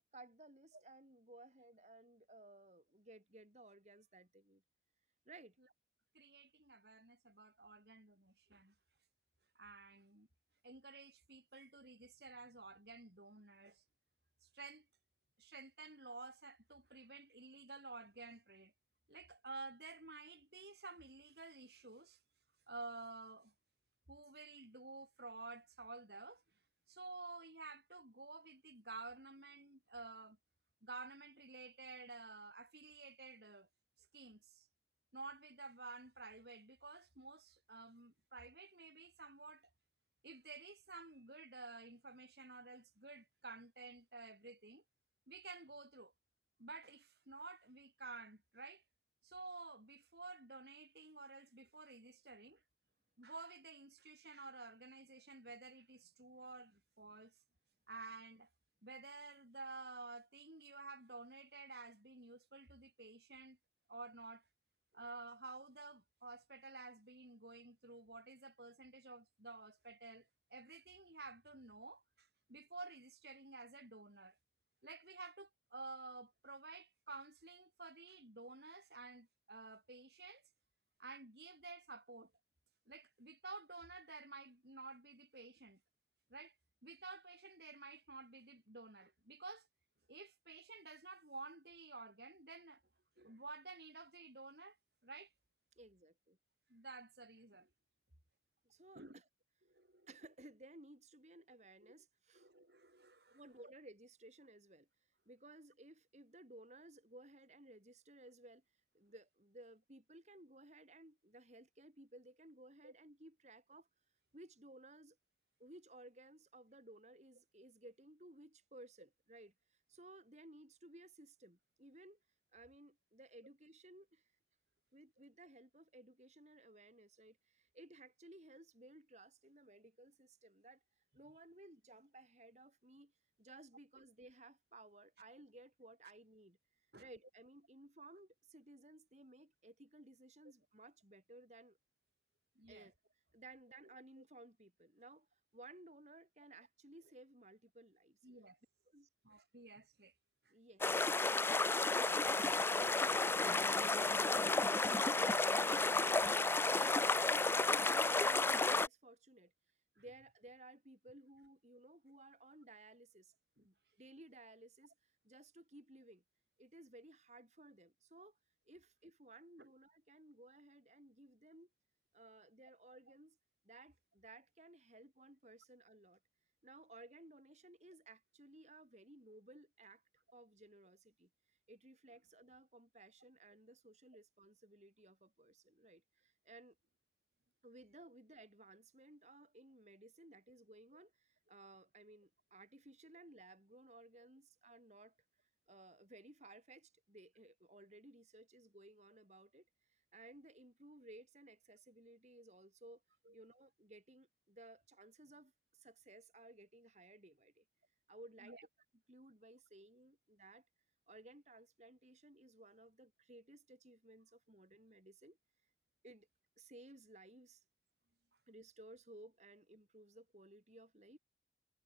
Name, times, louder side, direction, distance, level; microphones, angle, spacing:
voice 1, 0.1-4.6 5.3-5.6 95.8-96.4 98.6-99.3 100.1-102.5 103.3-104.9 105.3-108.6 108.9-113.9 114.3-115.2 115.6-122.2 122.5-124.3 124.9-133.1 133.4-141.8 142.7-142.9 143.3-145.3 145.5-148.2 148.9-149.1 150.5-155.5 155.9-159.5 160.0-163.3 163.6-166.2 166.6-168.4 168.7-171.7 172.1-173.4 173.6-176.2 176.6-180.0 180.3-186.8 187.6-203.0 203.3-207.6 208.1-208.6 208.9-210.7 211.1-215.4 216.0-216.3 216.6-217.6 218.5-221.2, right 2 dB, 40° right, 4.1 m, -59 dB
voice 2, 6.1-8.7 9.5-10.3 10.6-13.8 14.4-14.9 15.4-18.7 19.1-22.2 22.7-23.5 24.1-26.4 26.9-30.4 30.8-33.7 34.0-34.7 35.1-39.7 40.2-44.8 45.3-46.1 46.6-48.8 49.2-52.6 53.2-57.4 57.9-58.5 58.8-63.6 63.9-64.5 64.9-74.4 74.8-80.4 81.0-82.3 82.9-85.8 86.3-86.5 86.8-89.7 90.1-92.8 93.2-94.8 95.0-95.3 96.7-97.7 98.9-99.2 99.7-100.1 101.8-101.9 102.3-103.7 112.8-112.9 134.0-134.1 136.9-137.1 142.5-142.9 148.2-148.6 149.2-150.1 150.4-150.5 163.6-163.7 169.6-169.7 203.2-203.3 208.4-208.6, right 3 dB, 65° right, 4.9 m, -52 dB
sound 1, 150.8-158.9, left 3 dB, 15° left, 0.5 m, -32 dB
head